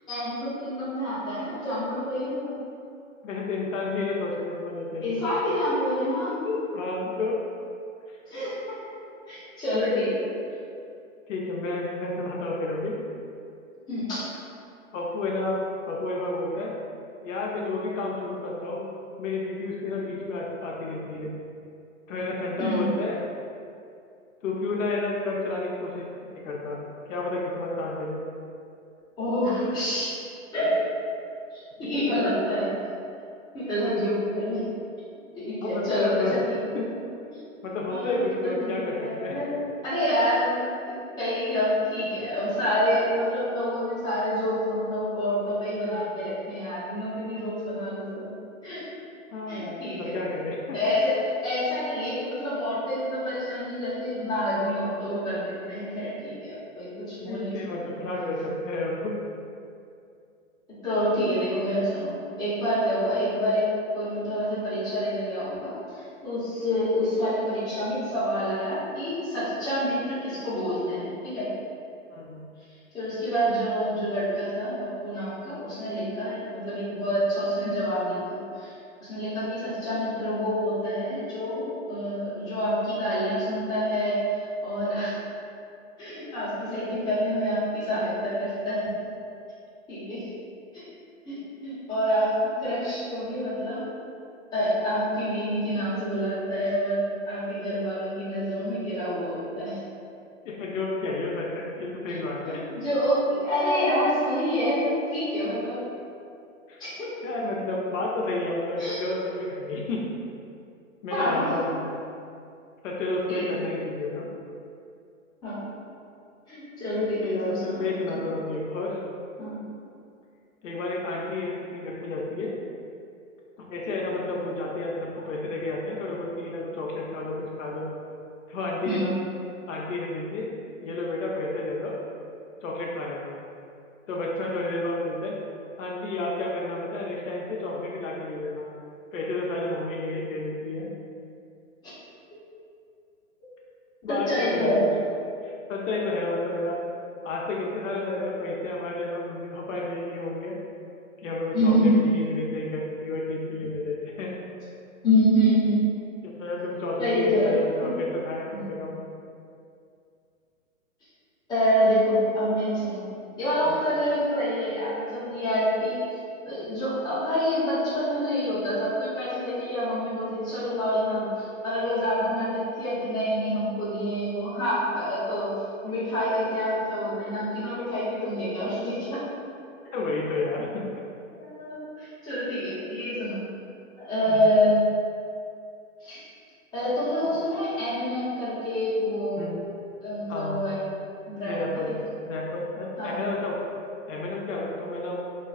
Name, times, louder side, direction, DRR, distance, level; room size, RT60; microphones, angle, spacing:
voice 1, 0.1-2.5 5.0-6.4 8.3-8.8 9.3-10.2 13.9-14.3 22.6-22.8 29.2-30.1 30.5-30.8 31.8-32.8 33.5-34.6 35.4-36.6 37.3-37.4 37.9-48.3 48.6-48.8 49.5-50.1 50.7-51.1 51.4-57.5 57.8-57.9 60.8-71.5 72.9-84.2 84.6-85.2 86.0-89.0 89.9-90.2 90.7-90.8 91.3-93.8 94.5-99.8 102.1-102.2 102.4-105.8 106.8-107.1 108.8-109.0 111.1-111.5 113.3-113.5 115.4-115.6 116.5-118.2 119.4-119.6 128.8-129.1 141.8-141.9 144.1-144.8 151.5-152.1 155.0-155.8 157.0-157.6 161.5-163.0 163.4-166.2 166.4-175.6 175.8-179.3 181.4-183.4 184.0-184.9 186.0-186.2 186.7-189.6 190.0-190.8 191.3-192.0 193.0-193.2, equal, 10° left, -12 dB, 0.8 m, -27 dB
voice 2, 3.2-5.1 6.3-7.4 9.7-9.8 11.3-13.0 14.9-15.6 15.9-16.7 17.2-18.8 19.2-21.3 22.1-23.2 24.4-26.1 26.4-26.8 27.1-28.2 35.6-36.4 36.7-36.8 37.6-39.4 49.3-50.8 57.2-59.2 61.5-61.6 72.1-72.4 100.4-102.6 106.7-106.8 107.2-110.0 111.0-111.9 112.8-114.3 117.0-119.0 120.6-122.5 123.6-127.9 128.5-129.1 129.7-130.5 130.8-132.0 132.6-133.4 134.1-135.3 135.8-138.7 139.1-140.9 144.0-144.9 145.4-146.8 147.2-150.6 151.2-154.4 156.4-159.0 179.9-180.8 184.3-184.5 189.4-189.6 190.3-190.6 191.5-191.9 192.3-193.6 194.1-195.2, left 2 dB, 70° left, -3 dB, 0.5 m, -31 dB
2.4 x 2.2 x 2.4 m, 2.4 s
hypercardioid pair, 125°, 41 cm